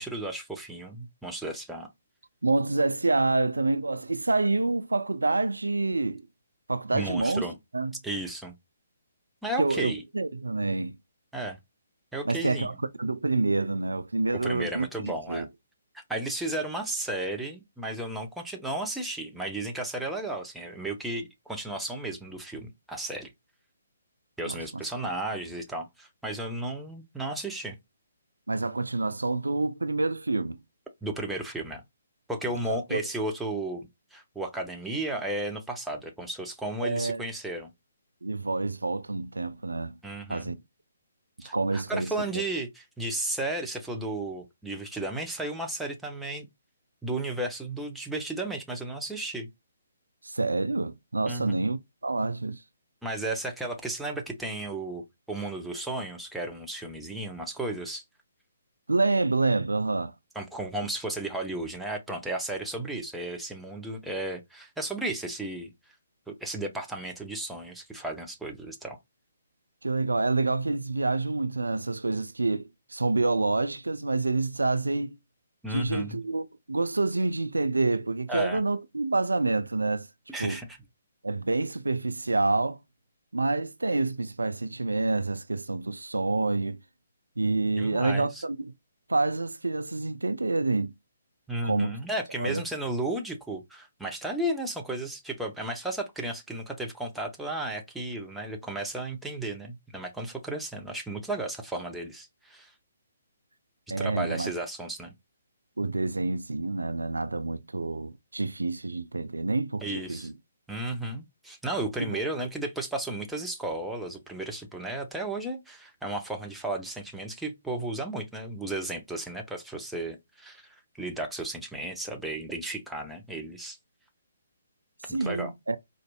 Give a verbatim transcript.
Eu acho fofinho, Monstros S A Monstros S A, eu também gosto. E saiu Faculdade. Faculdade Monstro. Monstro, né? Isso. É Que eu, eu ok. gostei também. É. É Mas tem aquela okzinho. coisa do primeiro, né? O O primeiro eu primeiro é não muito bom, é. gostei. Aí eles fizeram uma série, mas eu não, conti- não assisti. Mas dizem que a série é legal, assim, é meio que continuação mesmo do filme, a série. E é os mesmos Nossa, mas personagens e tal. Mas eu não, não assisti mas a continuação do primeiro filme. do primeiro filme, é. Porque o, Mon- esse outro, o Academia, é no passado. É como se fosse como eles se conheceram. E vo- eles voltam no tempo, né? Uhum. Fazem como eles Agora falando conheceram. de, de série, você falou do Divertidamente, saiu uma série também do universo do Divertidamente, mas eu não assisti. Sério? Nossa, nem Uhum. ouvi falar disso. Mas essa é aquela, porque você lembra que tem o, o Mundo dos Sonhos, que eram uns filmezinhos, umas coisas? Lembro, lembro, aham. Como, como como se fosse ali Hollywood, né? Aí pronto, é a série sobre isso. É esse mundo, é, é sobre isso, esse, esse departamento de sonhos que fazem as coisas e tal. Que legal. É legal que eles viajam muito nessas coisas que são biológicas, mas eles trazem de um Uhum. jeito gostosinho de entender, porque querendo ou É, não, tem um embasamento, né? Tipo, é bem superficial, mas tem os principais sentimentos, essa questão do sonho, e é legal que demais. também faz as crianças entenderem como Uhum. É, porque mesmo funciona. sendo lúdico, mas tá ali, né? São coisas, tipo, é mais fácil pra criança que nunca teve contato, ah, é aquilo, né? Ele começa a entender, né? Ainda mais quando for crescendo. Acho muito legal essa forma deles de É, trabalhar ainda esses mais assuntos, né? o desenhozinho, né? Não é nada muito difícil de entender, nem um pouco Isso. difícil. Uhum. Não, e o primeiro eu lembro que depois passou muitas escolas. O primeiro, tipo, né? Até hoje é uma forma de falar de sentimentos que o povo usa muito, né? Os exemplos, assim, né? Pra você lidar com seus sentimentos, saber identificar, né? Eles. Muito Sim, legal.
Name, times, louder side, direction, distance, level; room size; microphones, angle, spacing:
voice 1, 0.0-1.9 6.9-7.6 8.0-8.5 9.4-10.0 11.3-11.6 12.1-12.7 14.4-15.5 15.9-23.3 24.4-27.8 31.0-31.8 32.3-37.7 40.0-40.5 41.4-46.5 47.0-49.5 51.3-51.6 53.0-55.0 55.3-58.0 60.3-65.7 66.3-69.0 75.6-76.2 78.3-78.6 80.3-80.7 87.8-88.4 91.5-102.7 104.0-105.1 109.8-110.3 110.7-123.8 125.2-125.5, right 2 dB, 5° right, 0.6 m, -34 dB
voice 2, 2.4-6.3 6.7-7.5 7.7-7.9 9.6-10.9 12.3-15.5 24.5-24.8 28.5-30.6 32.5-33.0 36.8-37.2 38.2-39.9 40.3-40.6 41.5-42.1 50.2-52.6 58.9-60.1 69.8-75.2 75.7-80.1 80.4-80.6 81.2-82.8 83.3-86.8 87.4-88.6 89.1-90.9 91.6-92.0 92.4-92.6 103.9-104.5 105.8-110.3 112.0-112.1 125.1-125.8, right 3 dB, 85° right, 0.3 m, -27 dB
4.2 x 2.5 x 2.2 m
figure-of-eight pair, 140°, 0 cm